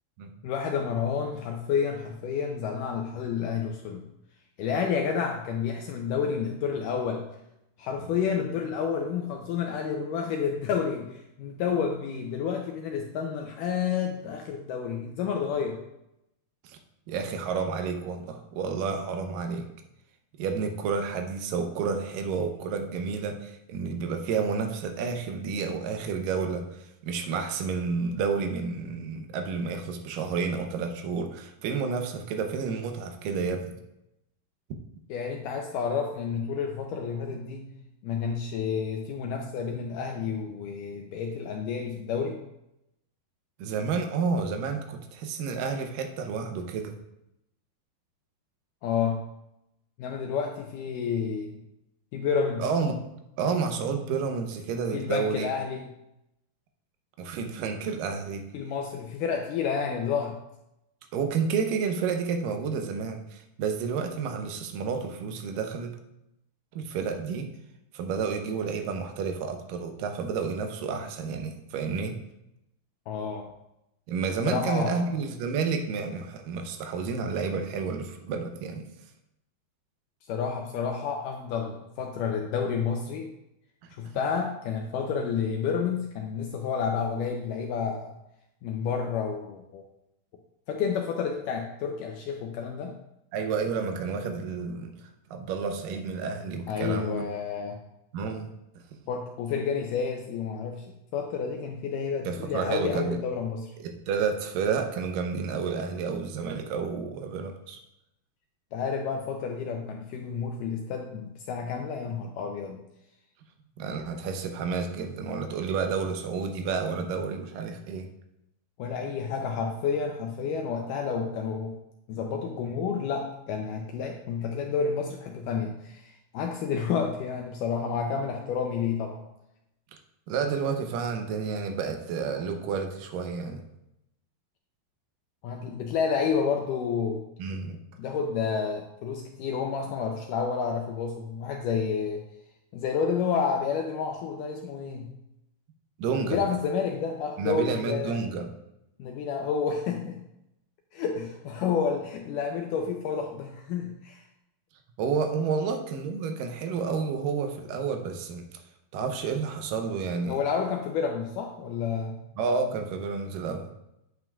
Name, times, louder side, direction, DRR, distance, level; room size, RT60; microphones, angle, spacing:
voice 1, 0.4-4.1 4.6-7.3 7.8-15.8 35.1-37.7 38.0-42.4 48.8-49.3 50.0-51.6 52.1-52.6 54.9-55.9 58.5-60.4 73.1-73.5 74.5-75.1 80.3-83.3 84.0-88.1 88.6-89.9 90.7-93.0 96.7-97.8 99.1-100.9 101.1-103.7 108.7-112.8 118.8-121.8 122.1-129.3 135.4-137.3 138.0-142.3 142.7-145.1 146.2-148.2 149.0-150.2 150.9-154.2 160.3-162.2, left 6 dB, 85° left, 2 dB, 1.9 m, -30 dB
voice 2, 17.1-19.7 20.4-26.7 27.0-33.8 43.6-46.9 52.6-53.0 53.4-55.5 57.2-58.5 61.1-66.0 66.8-67.5 67.9-72.2 74.1-78.9 84.0-84.2 93.3-94.9 95.3-97.2 98.1-98.5 102.3-103.2 103.8-107.8 113.8-118.1 130.3-133.6 137.4-137.8 146.0-146.4 147.4-148.5 155.0-158.5 158.9-160.4 162.4-163.7, right 5 dB, 75° right, 5 dB, 2.3 m, -30 dB
9.0 x 7.8 x 2.3 m, 0.84 s
omnidirectional pair, 4.4 m